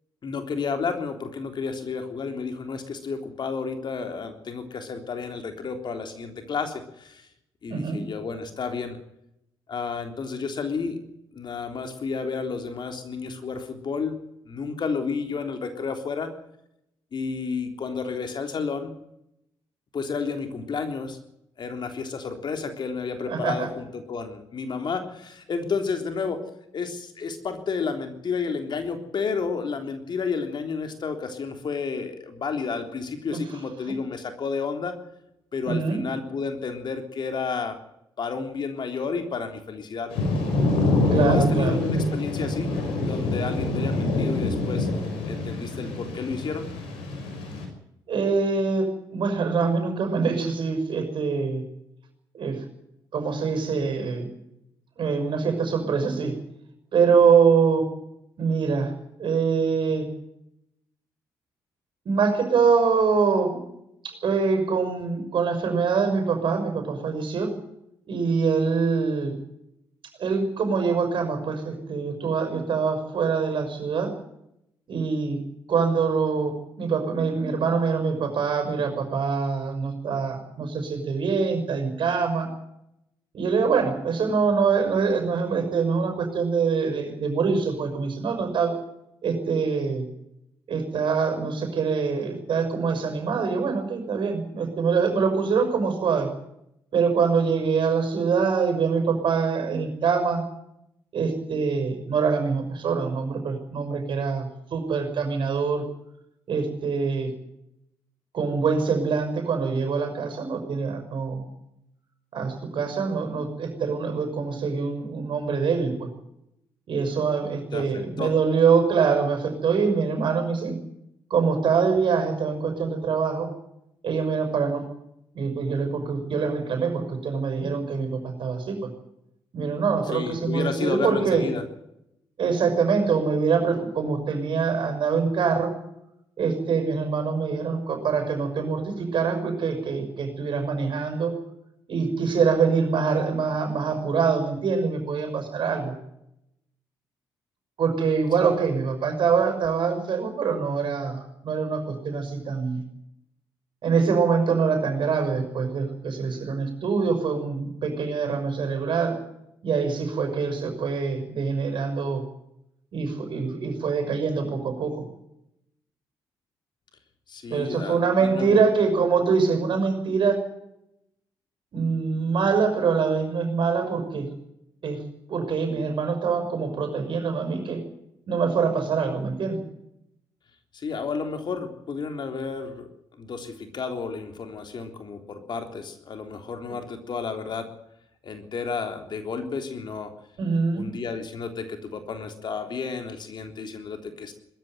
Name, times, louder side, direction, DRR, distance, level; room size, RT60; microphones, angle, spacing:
voice 1, 0.2-7.3 7.6-9.0 9.7-11.1 11.3-14.2 14.5-16.3 17.1-18.9 19.9-21.2 21.6-35.0 35.5-37.8 38.2-40.1 41.2-42.8 43.1-44.9 45.3-46.7 117.7-118.3 130.1-131.6 148.5-148.6 167.3-168.7 180.7-182.9 183.2-187.7 188.2-190.1 190.7-194.3, left 5 dB, 55° left, 6 dB, 3.6 m, -31 dB
voice 2, 7.7-8.0 23.3-23.7 33.3-33.4 35.6-36.0 41.1-41.8 48.1-51.6 52.3-52.6 53.1-54.3 55.0-56.4 56.9-57.9 58.4-58.9 59.2-60.1 62.0-63.6 64.0-67.5 68.1-69.4 70.2-74.1 74.9-75.4 75.7-82.5 83.3-88.8 89.2-90.1 90.7-96.3 96.9-100.4 101.1-105.9 106.5-107.3 108.3-111.5 112.3-116.1 116.9-120.8 121.3-123.5 124.0-124.9 125.3-128.9 129.5-131.4 132.4-135.7 136.4-141.3 141.9-145.9 147.8-152.8 153.8-159.2 159.6-162.2 162.9-165.0 167.5-170.4 171.7-174.3 174.8-175.0 175.3-177.8 178.3-179.6 190.4-190.9, right 5 dB, 65° right, 6 dB, 6.0 m, -24 dB
Thunder / Rain, 40.1-47.7, left 2 dB, 80° left, 5.6 m, -25 dB
21.0 x 13.5 x 9.5 m, 0.81 s
supercardioid pair, 55°, 9 cm